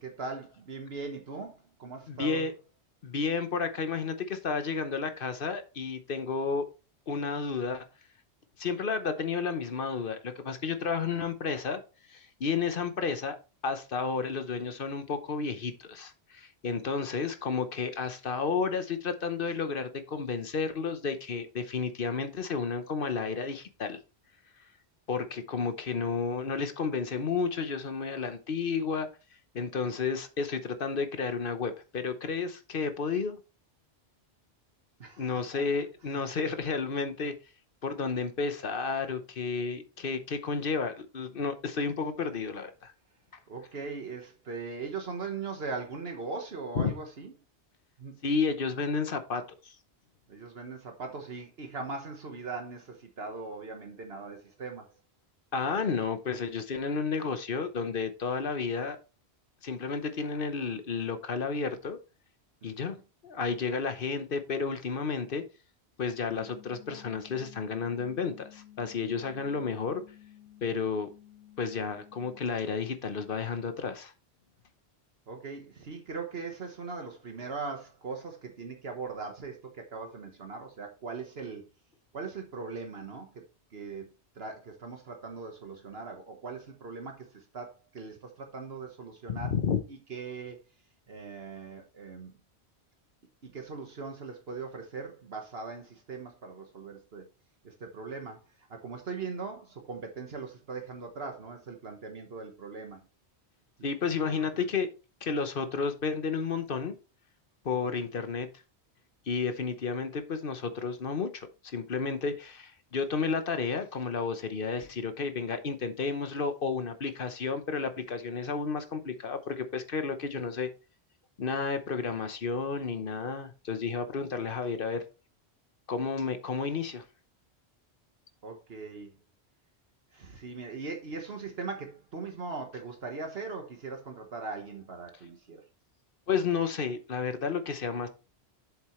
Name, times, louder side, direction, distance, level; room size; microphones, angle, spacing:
voice 1, 0.0-2.5 35.0-35.3 35.5-35.6 36.1-36.4 43.5-47.3 48.0-48.2 50.3-54.9 62.6-63.0 75.3-81.6 82.1-83.3 83.7-84.1 84.3-89.5 90.1-90.6 91.1-92.3 93.4-97.3 97.6-98.4 98.7-103.0 104.2-104.6 107.7-108.1 128.4-129.1 130.1-135.6, right 4 dB, 65° right, 1.4 m, -40 dB
voice 2, 2.1-2.5 3.0-6.6 7.1-7.9 8.6-11.8 12.1-13.4 13.6-24.0 25.1-29.1 29.5-33.4 35.2-37.3 37.8-42.9 46.7-46.9 48.2-49.8 55.5-59.0 59.6-62.0 62.6-63.0 63.2-65.4 66.0-70.0 70.6-71.1 71.6-74.1 89.3-89.8 103.8-104.9 105.2-106.9 107.6-108.5 109.3-120.7 121.4-125.0 125.9-127.0 136.3-138.1, left 5 dB, 55° left, 1.1 m, -32 dB
sound 1, 66.3-72.5, left 11 dB, 30° left, 4.1 m, -53 dB
7.5 x 7.2 x 3.1 m
omnidirectional pair, 1.1 m